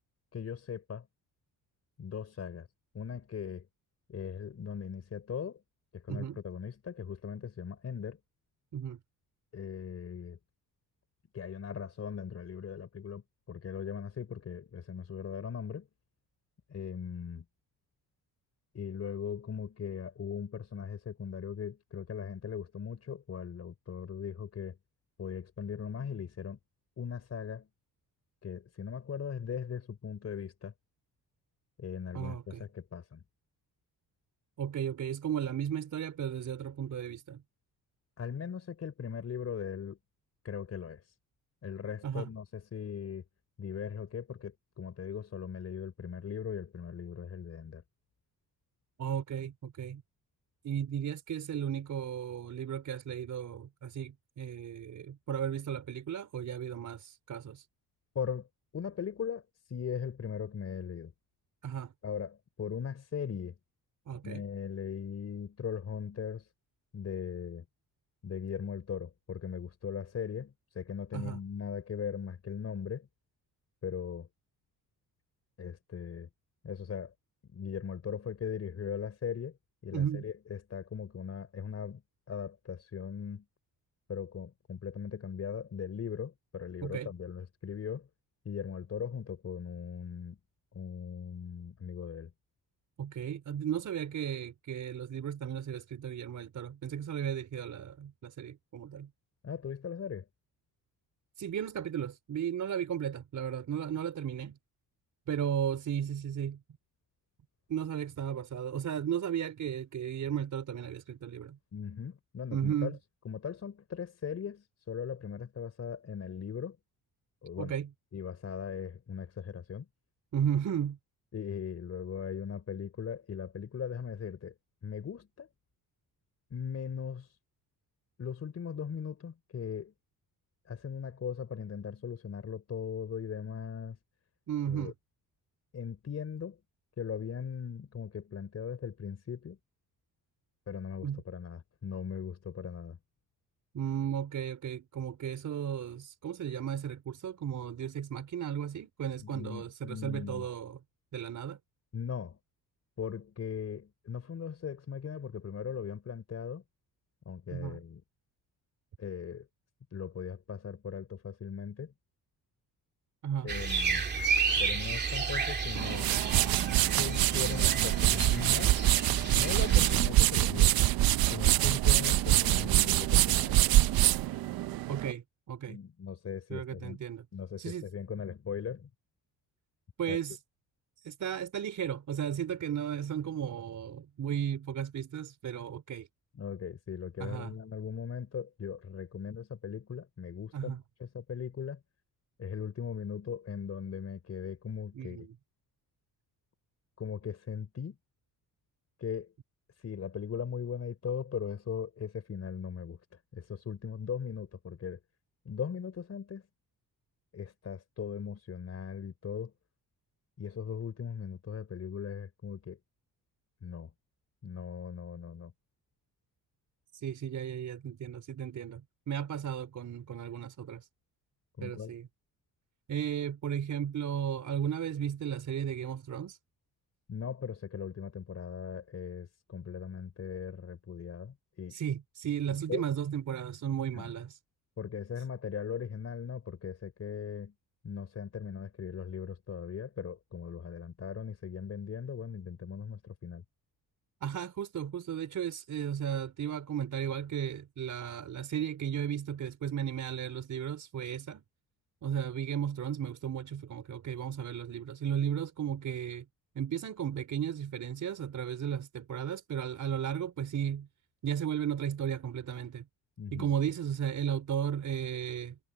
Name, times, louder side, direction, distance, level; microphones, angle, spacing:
voice 1, 0.3-1.1 2.0-2.7 2.9-3.7 4.1-5.6 5.9-8.2 9.5-10.4 11.3-15.9 16.7-17.4 18.7-24.8 25.2-26.6 27.0-27.7 28.4-30.7 31.8-33.2 38.2-40.0 40.4-41.0 41.6-43.2 43.6-47.8 58.1-58.5 58.7-59.4 59.7-61.1 62.0-63.6 64.2-66.5 66.9-67.6 68.2-73.1 73.8-74.3 75.6-76.3 76.6-77.1 77.5-79.6 79.8-82.0 82.3-83.4 84.1-88.1 88.5-90.4 90.7-92.3 99.4-100.2 111.7-113.0 113.2-116.8 117.4-117.8 118.1-119.9 121.3-124.5 124.8-125.5 126.5-127.3 128.2-129.9 130.7-134.0 134.7-134.9 135.7-136.6 137.0-139.6 140.7-143.0 149.2-150.5 151.9-152.4 153.0-156.6 157.3-158.0 159.0-159.5 159.9-161.9 163.4-164.0 164.6-166.1 167.0-168.8 169.3-170.7 171.3-173.6 175.7-177.0 177.3-178.9 180.1-180.2 186.3-191.8 192.4-195.3 197.0-198.0 199.0-199.3 199.8-203.0 203.3-205.0 205.5-206.4 207.3-209.5 210.4-212.8 213.6-213.9 214.4-215.5 221.6-221.9 227.1-231.8 232.7-232.8 233.9-234.1 234.8-237.5 237.8-243.4 263.2-263.5, left 7 dB, 40° left, 4.0 m, -39 dB
voice 2, 6.1-6.4 8.7-9.0 32.1-32.6 34.6-37.4 42.0-42.3 49.0-50.0 50.6-57.6 61.6-61.9 64.1-64.4 71.1-71.4 79.9-80.2 86.8-87.1 93.0-99.1 101.4-104.6 105.3-106.6 107.7-111.6 112.5-113.0 117.6-117.9 120.3-121.0 134.5-134.9 141.0-141.2 143.7-150.8 151.1-151.6 157.5-157.8 163.2-163.5 174.9-175.8 176.5-177.3 177.6-177.9 180.0-180.4 181.0-186.1 187.2-187.5 190.5-190.8 194.9-195.3 216.9-220.9 221.6-222.1 222.9-226.4 231.7-234.4 244.2-251.4 252.0-256.3 256.5-260.9 261.2-262.9 263.3-265.6, right 9 dB, 55° right, 4.9 m, -35 dB
sound 1, 163.5-169.9, right 5 dB, 25° right, 2.6 m, -32 dB
sound 2, 165.7-175.1, right 15 dB, 70° right, 0.6 m, -25 dB
cardioid pair, 140°, 37 cm